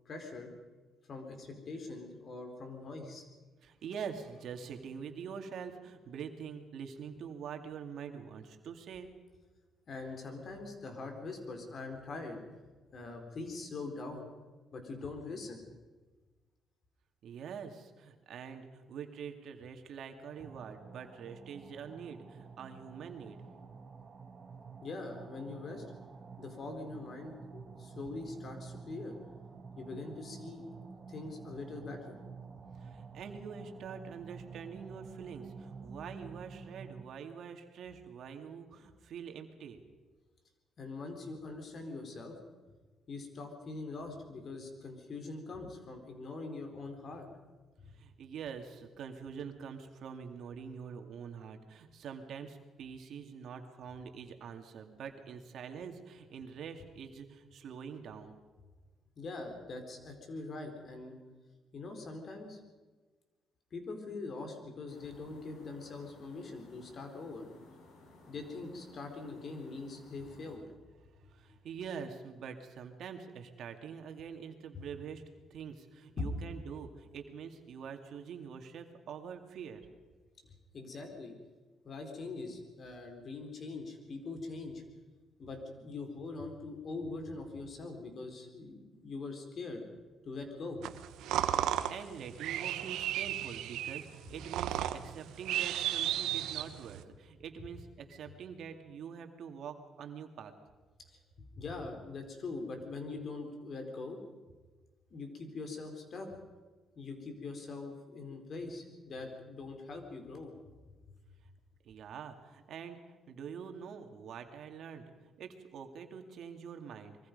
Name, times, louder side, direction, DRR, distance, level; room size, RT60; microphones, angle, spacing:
voice 1, 0.1-0.5 1.1-3.2 9.9-12.4 12.9-14.3 14.7-15.6 24.8-25.8 26.4-29.2 29.7-30.6 31.1-32.2 40.8-42.4 43.1-47.3 47.8-47.9 59.2-61.2 61.7-62.6 63.7-67.5 68.3-70.6 71.2-71.6 74.7-74.8 76.2-76.3 80.4-81.4 81.8-84.8 85.4-89.8 90.2-90.9 97.6-97.7 101.1-101.2 101.6-104.2 105.1-106.3 106.9-110.5, left 3 dB, 50° left, 5 dB, 4.3 m, -43 dB
voice 2, 3.6-9.1 17.2-23.5 32.8-39.8 47.9-58.4 71.3-75.2 75.5-79.9 91.7-100.5 111.8-115.1 115.4-117.3, right 7 dB, 70° right, 5 dB, 2.3 m, -45 dB
sound 1, 20.4-37.0, right 5 dB, 45° right, 4.7 m, -50 dB
sound 2, 64.9-70.6, left 2 dB, 80° left, 6.7 m, -58 dB
sound 3, 90.8-97.0, right 12 dB, 90° right, 1.0 m, -34 dB
25.0 x 23.0 x 5.4 m, 1.3 s
cardioid pair, 90°, 0 cm